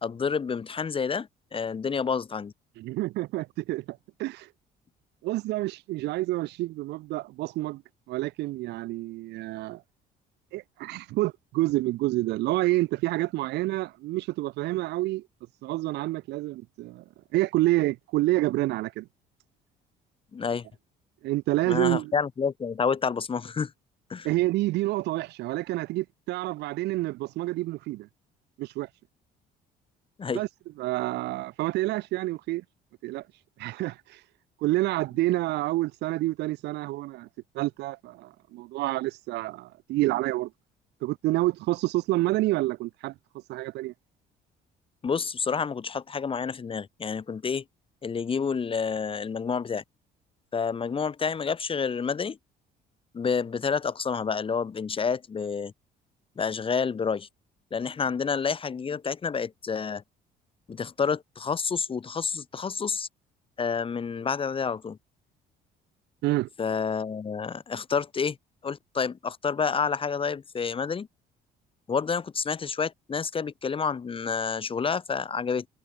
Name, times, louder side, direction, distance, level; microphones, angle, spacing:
voice 1, 0.0-2.5 20.3-20.6 21.7-23.7 24.1-24.3 30.2-30.4 45.0-47.6 48.0-49.8 50.5-52.4 53.1-55.7 56.4-57.3 57.7-60.0 60.7-63.1 63.6-65.0 66.6-68.4 68.6-71.1 71.9-75.7, left 6 dB, 30° left, 2.3 m, -29 dB
voice 2, 2.8-4.5 5.2-7.8 8.1-9.8 10.5-15.2 15.6-17.0 17.3-19.1 21.2-22.1 24.2-28.1 28.6-28.9 30.3-30.5 30.8-32.6 33.0-33.2 33.6-34.2 34.6-37.3 37.5-40.5 41.0-43.1 43.5-43.9 66.2-66.5, right 18 dB, 85° right, 6.2 m, -28 dB
cardioid pair, 110°, 17 cm